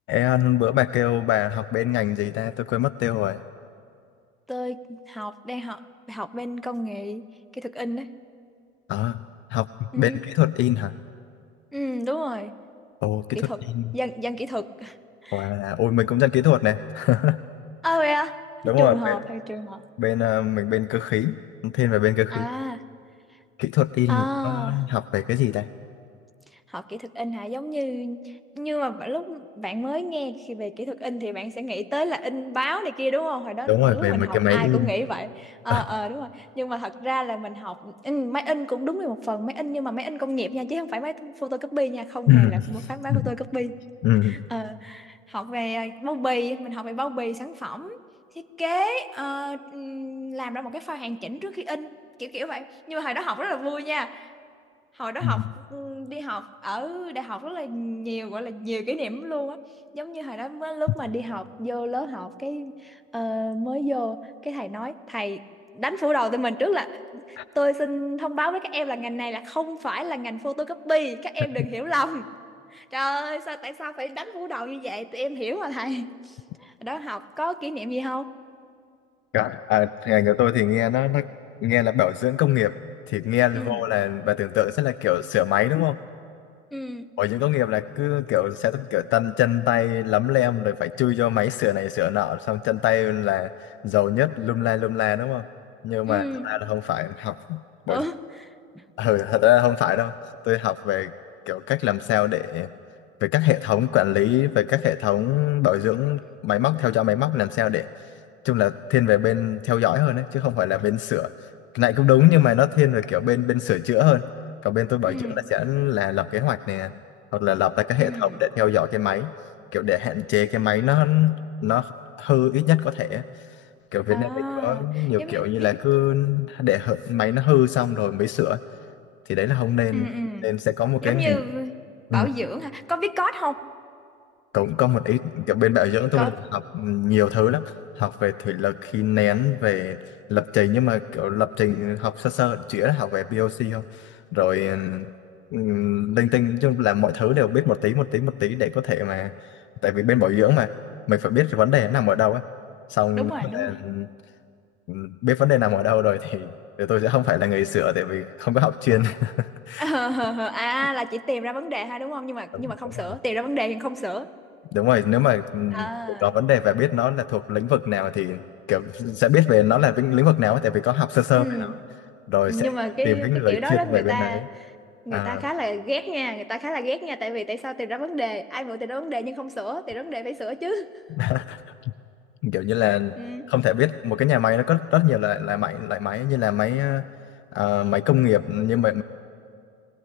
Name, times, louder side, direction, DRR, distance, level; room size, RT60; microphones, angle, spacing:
voice 1, 0.1-3.4 8.9-9.2 9.5-10.9 13.0-13.4 13.7-13.9 15.3-17.4 18.6-19.2 20.0-22.5 23.6-25.7 33.7-34.9 35.7-35.8 42.3-43.3 44.0-44.4 55.2-55.4 67.4-67.5 79.3-81.3 81.6-82.7 83.1-86.0 87.2-95.4 95.8-98.0 99.0-100.1 100.4-101.1 101.5-102.7 103.2-107.9 108.4-111.5 111.7-114.2 114.6-116.9 117.3-119.3 119.7-121.9 122.2-123.2 123.9-124.3 124.6-128.6 129.3-130.1 130.4-131.4 132.1-132.3 134.5-140.0 140.3-145.1 145.5-150.7 151.1-152.4 152.9-154.1 154.9-156.5 156.8-159.9 162.5-163.0 164.7-165.9 166.2-168.4 168.7-171.7 172.3-172.7 173.0-174.5 175.1-175.5 181.2-181.9 182.4-183.2 183.5-187.1 187.5-189.0, left 15 dB, 35° left, 16 dB, 0.5 m, -22 dB
voice 2, 4.5-5.8 6.1-7.2 7.5-8.1 9.9-10.2 11.7-12.5 13.3-13.6 13.9-14.9 15.2-15.5 17.8-18.4 18.8-19.8 22.3-22.8 24.1-24.8 26.7-43.8 44.2-48.0 48.4-51.9 52.2-54.3 55.0-59.6 59.9-65.4 65.7-72.3 72.7-78.3 83.5-83.8 86.7-87.1 96.1-96.5 97.9-98.5 98.7-98.8 115.1-115.4 118.0-118.4 124.1-124.8 125.2-125.7 129.9-130.5 131.0-131.7 132.1-133.6 136.1-136.4 153.1-153.7 159.8-164.3 165.7-166.3 171.3-171.7 172.5-174.4 175.1-180.9 183.2-183.4, equal, ahead, 13 dB, 0.9 m, -29 dB
20.0 x 20.0 x 8.7 m, 2.3 s
figure-of-eight pair, 70°, 33 cm